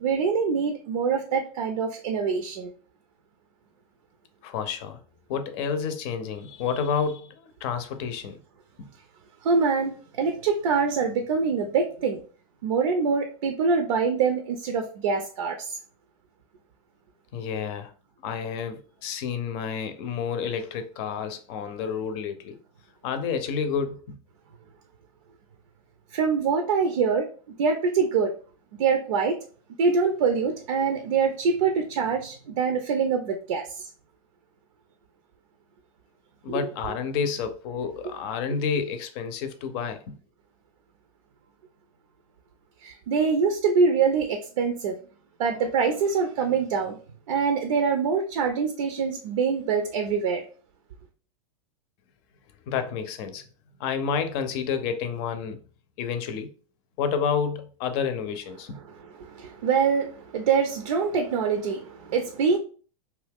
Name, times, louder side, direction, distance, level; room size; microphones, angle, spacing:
voice 1, 0.0-2.7 9.4-12.2 12.6-15.8 26.1-27.3 27.6-28.3 28.8-29.4 29.8-33.6 36.5-36.7 42.8-45.0 45.4-47.0 47.3-50.4 59.2-62.6, right 5 dB, 75° right, 0.5 m, -24 dB
voice 2, 4.4-5.0 5.3-8.4 17.3-17.9 18.2-22.6 23.0-24.0 36.4-40.1 52.7-53.4 53.8-55.6 56.0-56.5 57.0-58.8, left 6 dB, 50° left, 0.6 m, -29 dB
2.6 x 2.3 x 3.4 m
hypercardioid pair, 110°, 18 cm